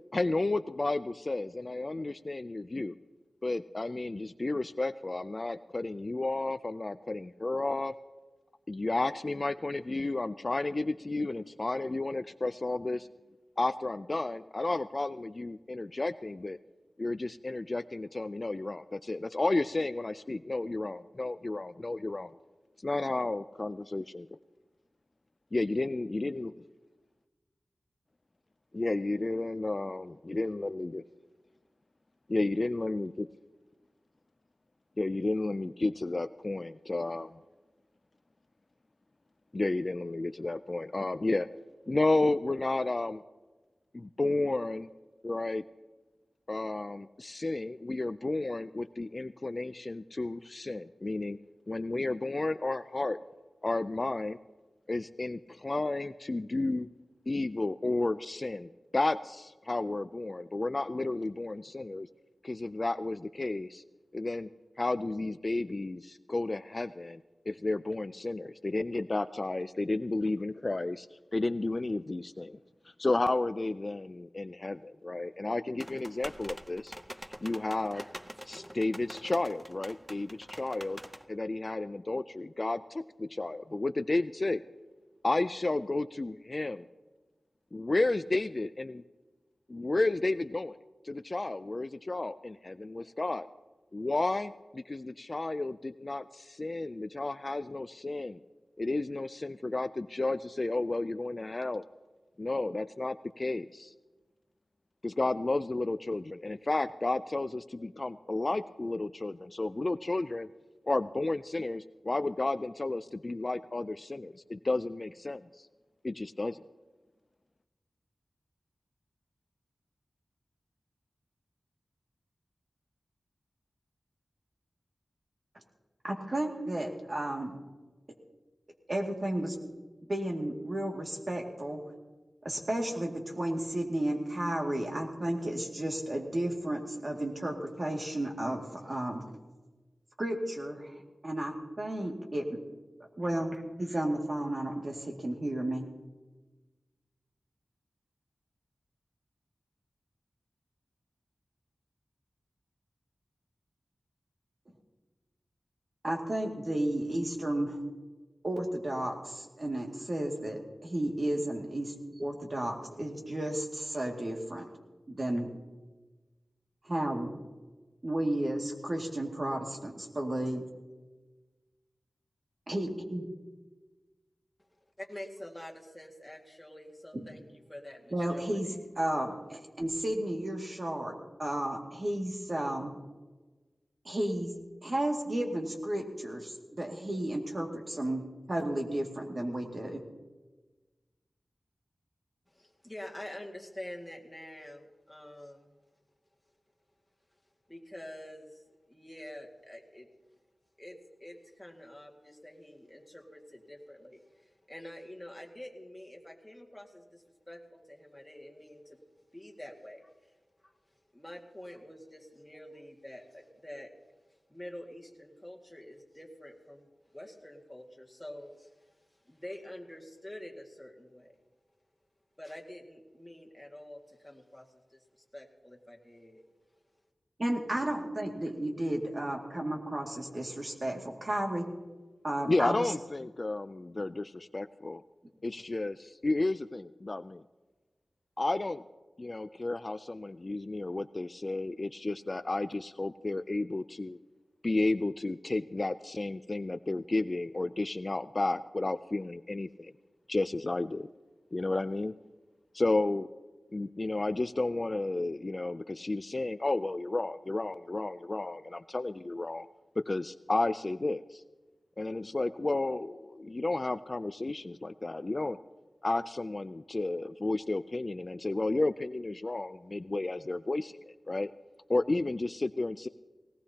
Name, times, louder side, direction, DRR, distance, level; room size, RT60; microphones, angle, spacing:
voice 1, 0.1-2.9 3.4-7.9 8.7-13.1 13.6-16.6 17.0-22.3 22.8-24.0 25.5-26.5 28.7-31.0 32.3-33.3 35.0-37.3 39.5-41.5 41.9-43.2 43.9-44.9 45.2-45.6 46.5-51.4 51.7-53.2 53.6-54.4 54.9-56.9 57.3-62.1 62.4-63.8 64.1-64.5 64.8-67.2 67.5-71.1 71.3-72.6 73.0-76.9 77.4-78.0 78.5-81.0 81.3-84.6 85.2-86.9 87.7-89.0 89.7-90.8 91.0-93.5 93.9-98.4 98.8-101.8 102.4-103.9 105.0-110.5 110.8-115.7 116.0-116.6 232.5-235.0 235.4-237.4 238.4-238.8 239.2-244.2 244.6-249.9 250.3-251.1 251.5-252.1 252.7-253.3 253.7-259.7 260.1-261.4 262.0-265.6 266.0-271.5 271.9-273.1, left 2 dB, 40° left, 12 dB, 0.4 m, -32 dB
sound 1, 75.8-81.2, equal, 10° right, 0.7 m, -45 dB
voice 2, 126.0-127.6 128.9-129.6 130.1-131.8 132.4-139.2 140.2-141.0 141.2-142.6 143.2-145.9 156.0-157.8 158.4-164.7 165.1-165.5 166.8-167.3 168.0-170.7 172.7-173.3 177.1-177.3 178.1-178.7 179.0-182.9 184.0-184.5 184.8-188.2 188.5-190.0 227.4-231.7 232.2-232.9, right 1 dB, 45° right, 1 dB, 2.2 m, -33 dB
voice 3, 175.0-178.6 192.5-195.8 197.7-200.1 200.8-209.0 209.3-210.3 210.6-213.9 214.5-216.9 217.1-218.9 219.2-221.4 222.4-226.4, left 1 dB, 15° left, 0 dB, 2.0 m, -47 dB
19.0 x 18.5 x 2.9 m, 1.2 s
wide cardioid pair, 70°, 0 cm